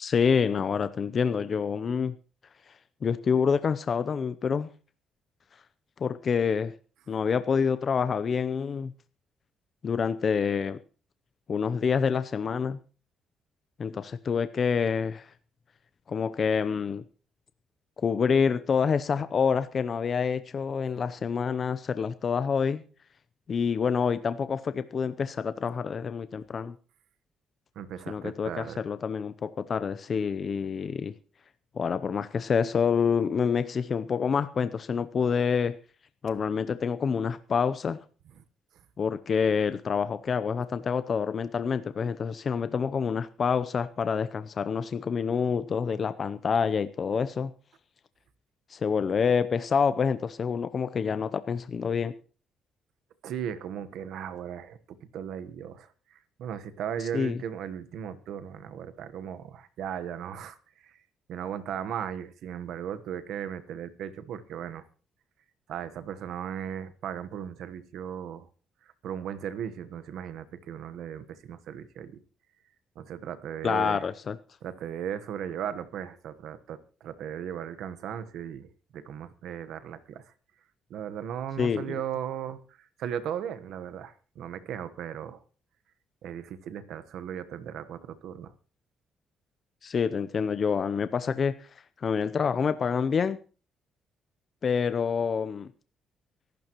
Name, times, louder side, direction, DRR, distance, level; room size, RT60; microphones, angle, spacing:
voice 1, 0.0-2.1 3.0-4.7 6.0-6.7 7.1-8.9 9.8-10.8 11.5-12.8 13.8-15.3 16.1-17.0 18.0-22.8 23.5-26.7 28.1-31.1 31.7-35.7 36.2-38.0 39.0-47.5 48.7-52.1 57.1-57.4 73.6-74.4 81.6-82.0 89.8-91.7 92.0-93.4 94.6-95.7, left 6 dB, 45° left, 13 dB, 0.7 m, -27 dB
voice 2, 27.7-28.8 38.4-38.5 53.2-54.8 55.1-61.0 61.3-64.9 65.7-68.5 68.8-72.2 72.9-74.1 74.6-80.3 80.9-85.4 86.2-88.5, right 9 dB, 80° right, 12 dB, 1.2 m, -37 dB
24.0 x 12.0 x 3.1 m, 0.38 s
cardioid pair, 90°, 0 cm